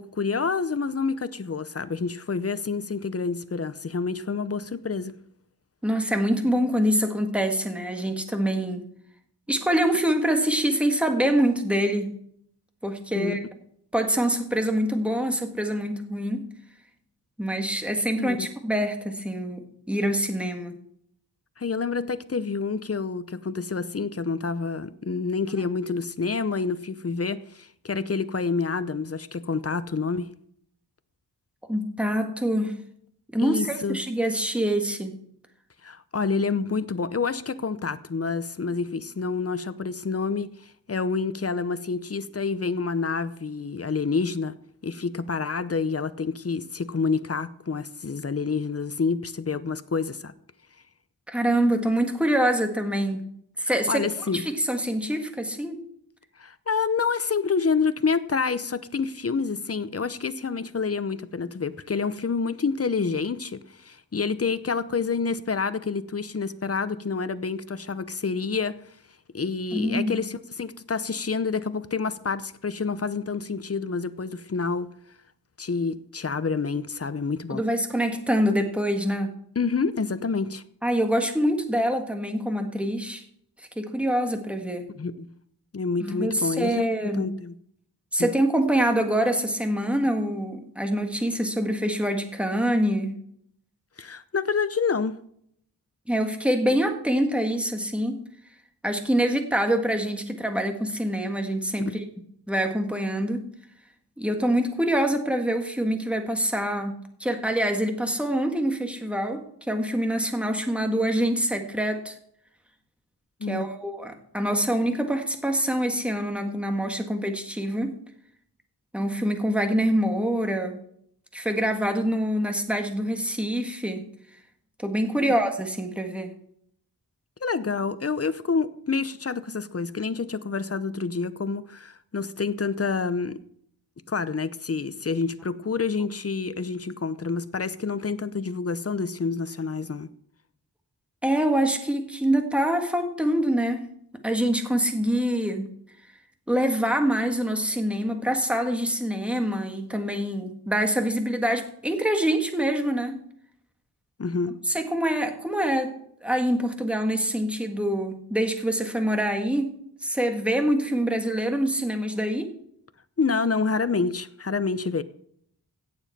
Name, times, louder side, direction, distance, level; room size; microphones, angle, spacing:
voice 1, 0.0-5.1 13.1-13.4 18.2-18.5 21.6-30.3 33.4-34.0 35.8-40.5 40.9-44.5 44.8-50.3 53.9-54.4 56.4-68.8 69.3-74.9 75.6-77.6 79.6-80.6 84.9-85.3 85.7-86.8 87.1-87.5 88.2-88.3 94.0-95.2 101.9-102.0 113.4-113.7 125.2-125.3 127.4-133.4 134.1-140.1 154.2-154.5 163.2-165.0, left 4 dB, 35° left, 0.7 m, -28 dB
voice 2, 5.8-8.8 9.5-12.1 12.8-13.4 13.9-16.5 17.4-20.7 31.7-32.7 33.3-35.1 51.3-53.2 53.6-55.8 69.7-70.2 77.5-79.3 80.8-83.2 83.6-84.9 86.0-87.3 88.1-93.1 96.1-98.2 98.8-102.0 102.5-103.5 104.2-106.9 107.2-112.1 113.5-118.0 118.9-120.8 121.3-124.1 124.8-126.3 141.2-143.8 144.2-145.7 146.5-153.2 154.7-155.9 156.2-159.8 160.0-162.5, equal, 5° right, 1.7 m, -25 dB
16.5 x 7.2 x 4.2 m
wide cardioid pair, 85°, 41 cm